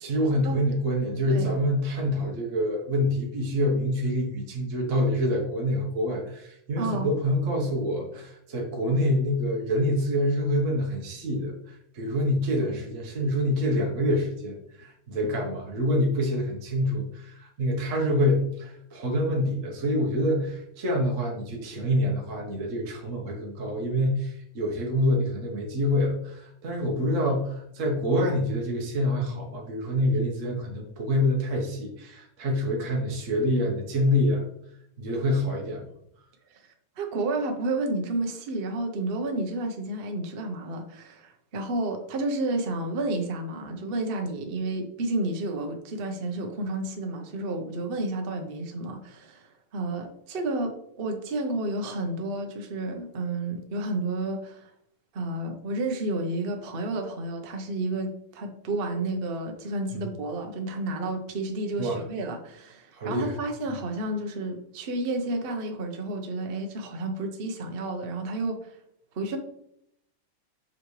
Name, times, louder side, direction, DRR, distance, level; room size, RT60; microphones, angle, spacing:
voice 1, 0.0-34.5 35.0-35.9 61.8-62.0 62.9-63.4, equal, 40° right, -1 dB, 1.3 m, -26 dB
voice 2, 6.8-7.1 37.0-54.7 55.1-68.7 69.1-69.4, right 2 dB, 80° right, 4 dB, 0.5 m, -31 dB
7.7 x 4.1 x 3.2 m, 0.73 s
omnidirectional pair, 2.4 m